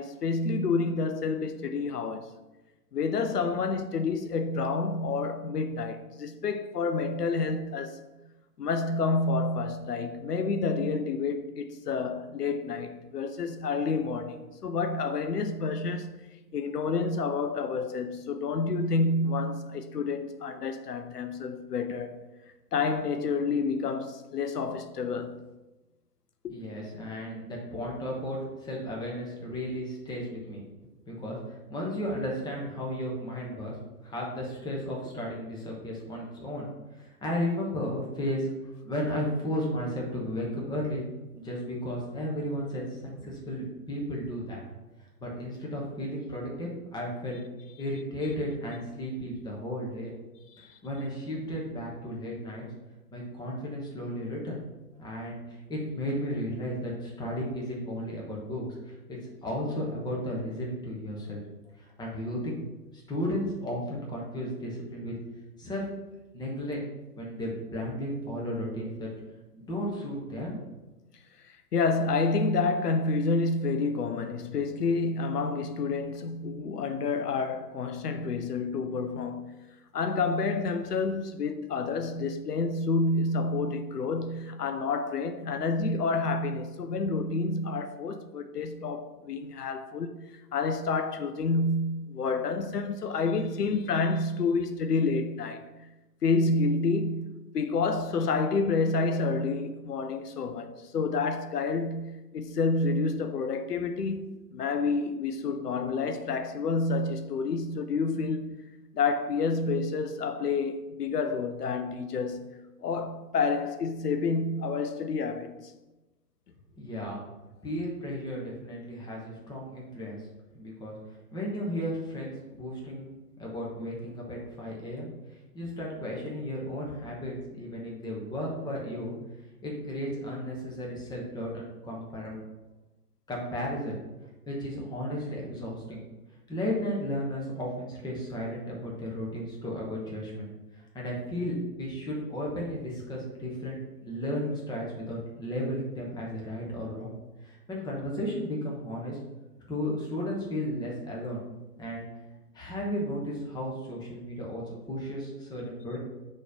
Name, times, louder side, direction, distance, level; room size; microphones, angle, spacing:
voice 1, 0.0-2.3 2.9-8.0 8.6-16.1 16.5-22.2 22.7-25.4 26.4-26.5 50.6-50.8 71.4-79.5 79.9-95.7 96.2-108.6 108.9-112.5 112.8-115.7, left 3 dB, 80° left, 0.6 m, -29 dB
voice 2, 26.5-30.7 31.1-33.8 34.0-36.7 36.9-38.5 38.8-41.1 41.3-44.7 45.2-47.4 47.8-50.1 50.8-52.6 53.1-54.6 55.0-61.4 61.8-62.6 62.9-65.1 65.6-65.8 66.3-66.8 67.2-69.1 69.6-70.6 116.8-117.2 117.6-120.2 120.5-121.0 121.3-123.1 123.4-125.1 125.5-129.1 129.6-132.4 133.3-134.0 134.5-136.0 136.5-140.5 140.7-147.2 147.4-149.2 149.7-151.4 151.8-152.1 152.5-156.0, equal, 10° left, 1.1 m, -34 dB
6.2 x 3.3 x 5.2 m
figure-of-eight pair, 120°, 47 cm